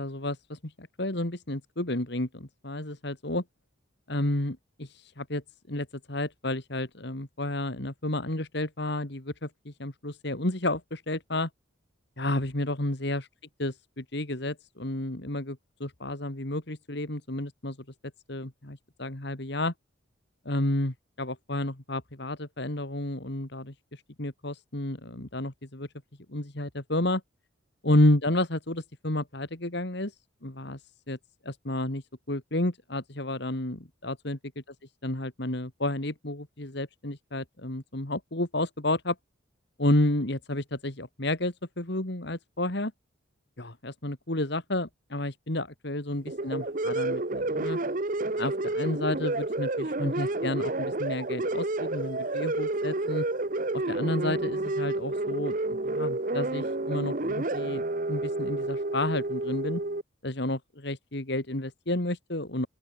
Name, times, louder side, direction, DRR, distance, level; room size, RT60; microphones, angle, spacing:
voice 1, 0.0-3.4 4.1-11.5 12.2-13.3 13.6-17.8 18.3-19.7 20.4-25.9 26.3-27.2 27.8-30.1 30.4-30.8 31.1-31.2 31.4-34.4 35.0-39.2 39.8-42.9 43.6-47.8 48.4-53.3 53.7-55.6 55.8-57.8 58.1-59.8 60.2-62.7, left 1 dB, 55° left, 2.5 m, -31 dB
electric guitar distortion, 46.3-60.0, right 2 dB, 40° right, 1.0 m, -30 dB
open air
head